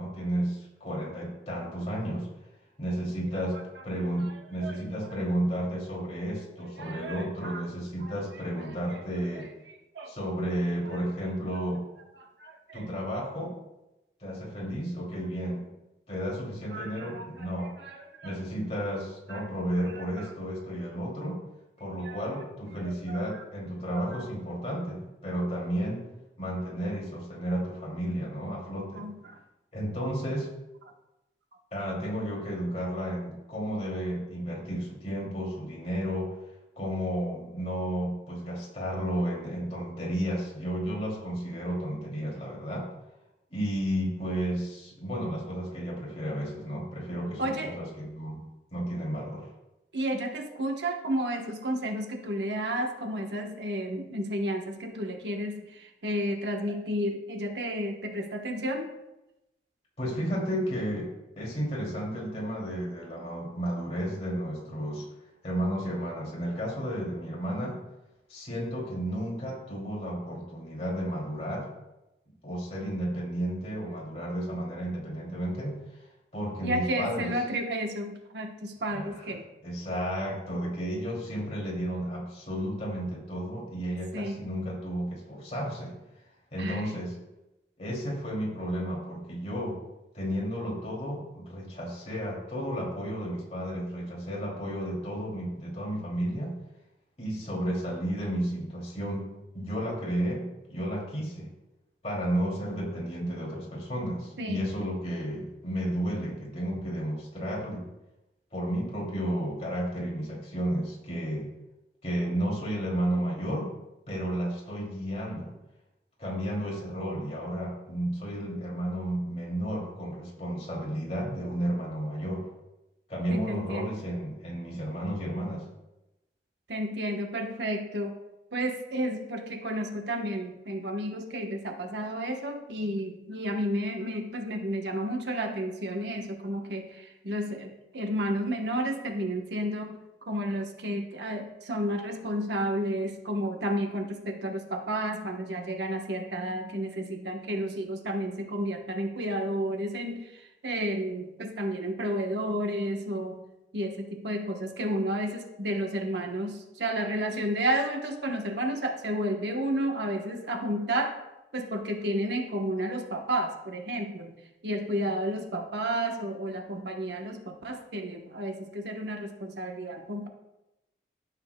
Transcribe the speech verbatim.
tienes cuarenta y tantos años. Necesitas pregun- necesitas preguntarte sobre esto, sobre el otro, necesitas preguntarte sobre, por ejemplo, tu trabajo. ¿Te hace feliz? Ok, bien. ¿Te da suficiente dinero? No. Necesitas, ¿no?, proveer por esto, esto y el otro, por lo cual tu felicidad en tu trabajo es importante, pero también mantener y sostener a tu familia, ¿no?, a flote. Entonces, ah, tengo yo que educarla en cómo debe invertir su tiempo, su dinero, cómo no, pues, gastarlo en, en tonterías. Yo, yo las considero tonterías, la verdad. Y pues, bueno, las cosas que ella prefiere a veces, ¿no? Prefiero que son Oye, cosas que no, no tienen valor. ¿y ella te escucha como esos consejos que tú le das, como esas eh, enseñanzas que tú le quieres eh, transmitir? ¿Ella te, te presta atención? Pues fíjate que es interesante el tema de, de la ma- madurez de nuestros hermanos y hermanas. En el caso de, de mi hermana, siento que nunca tuvo la oportunidad de madurar o ser independiente o madurar de esa manera independientemente, porque ¿Y a mis qué se lo padres. atribuye eso? ¿A tus padres Ah, qué? exacto, de que ellos siempre le dieron absolutamente todo y ella casi Sí. nunca tuvo que esforzarse. Ay, Entonces, ese fue mi problema, porque yo, teniéndolo todo, rechacé a todo el apoyo de mis padres, rechacé el apoyo de todo mi- de toda mi familia y sobresalí de mi situación. Yo la creé, yo la quise para no ser dependiente de otras personas. Y eso sí. es lo que me duele, que tengo que demostrarle por mi propio carácter y mis acciones, que, que no soy el hermano mayor, pero la estoy guiando, cambiando ese rol y ahora mm, soy el hermano menor con responsabilidad de un hermano mayor. Sí, Cambiamos te los entiendo. roles en, en mis hermanos y hermanas. Te entiendo perfecto. Pues es porque conozco también, tengo amigos que les ha pasado eso y, y a mí me, me, pues me, me llama mucho la atención eso, como que los eh, hermanos menores terminan siendo como los que ah, son más responsables, como también con respecto a los papás, cuando ya llegan a cierta edad que necesitan que los hijos también se conviertan en cuidadores, en, en, pues también en proveedores o y ese tipo de cosas que uno a veces de los hermanos, o sea, la relación de adultos con los hermanos a- se vuelve uno a veces a juntar, pues porque tienen en común a los papás, por ejemplo, y el cuidado de los papás o, o la compañía de los papás tiene a veces que ser una responsabilidad compartida.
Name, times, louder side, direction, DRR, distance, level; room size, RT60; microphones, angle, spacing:
voice 1, 0.0-2.3 2.8-3.6 3.8-9.5 10.1-11.8 12.7-13.5 14.2-15.7 16.1-17.7 18.2-21.4 21.8-26.1 26.4-29.0 29.7-30.5 31.7-36.3 36.8-42.9 43.5-48.4 48.7-49.5 60.0-65.1 65.4-67.8 68.3-71.7 72.4-75.8 76.3-77.4 78.9-79.3 79.6-85.9 86.5-87.1 87.8-89.8 90.1-96.6 97.2-99.3 99.5-101.5 102.0-107.9 108.5-111.5 112.0-113.7 114.1-115.5 116.2-122.5 123.1-125.6, equal, 35° left, -3 dB, 2.7 m, -32 dB
voice 2, 6.8-7.6 8.0-8.1 9.4-9.5 9.9-10.1 12.4-12.9 16.7-17.5 17.8-18.4 19.3-19.4 20.0-20.3 22.0-22.2 22.8-23.2 23.9-24.0 28.9-29.4 47.4-47.7 49.9-58.9 76.6-79.4 84.1-84.4 86.6-86.9 104.4-104.6 123.3-123.9 126.7-128.2 128.5-139.9 140.3-153.4 153.7-161.2 161.5-164.3 164.6-170.3, right 1 dB, 80° right, 3 dB, 1.1 m, -32 dB
12.5 x 6.9 x 2.3 m, 0.94 s
head